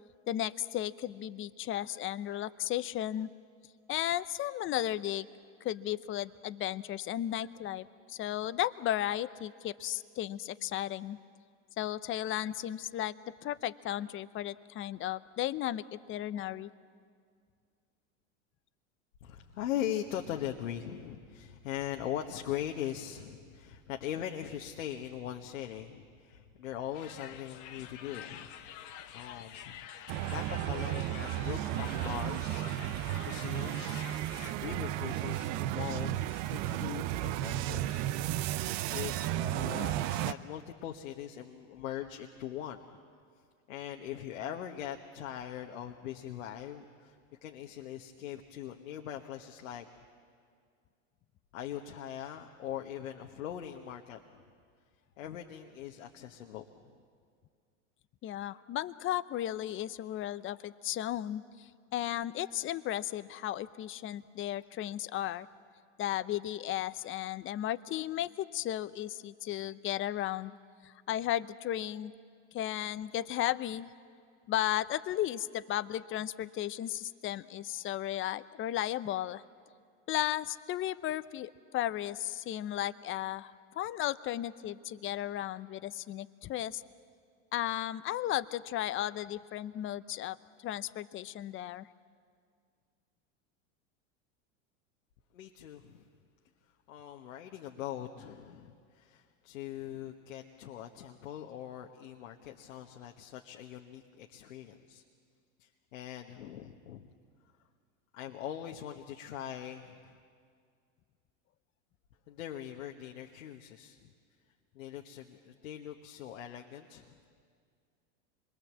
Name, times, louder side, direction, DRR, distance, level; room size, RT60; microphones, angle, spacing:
voice 1, 0.3-3.3 3.9-5.3 5.6-11.2 11.8-13.1 13.4-16.7 58.2-65.5 66.0-70.6 70.8-72.1 72.5-73.9 74.5-79.4 80.1-86.8 87.5-91.9, left 13 dB, 30° left, 15 dB, 0.7 m, -35 dB
voice 2, 19.2-28.8 29.1-29.8 30.3-38.1 38.5-43.0 43.7-47.1 47.4-49.9 51.5-54.4 55.2-57.0 95.3-96.0 96.9-105.0 105.6-107.1 108.1-110.2 112.3-114.1 114.7-117.2, left 10 dB, 80° left, 3 dB, 1.4 m, -41 dB
sound 1, 26.9-34.6, left 10 dB, 50° left, 1.4 m, -48 dB
sound 2, 30.1-40.3, right 14 dB, 55° right, 0.7 m, -34 dB
26.5 x 22.0 x 7.5 m, 2.2 s
hypercardioid pair, 105°, 39 cm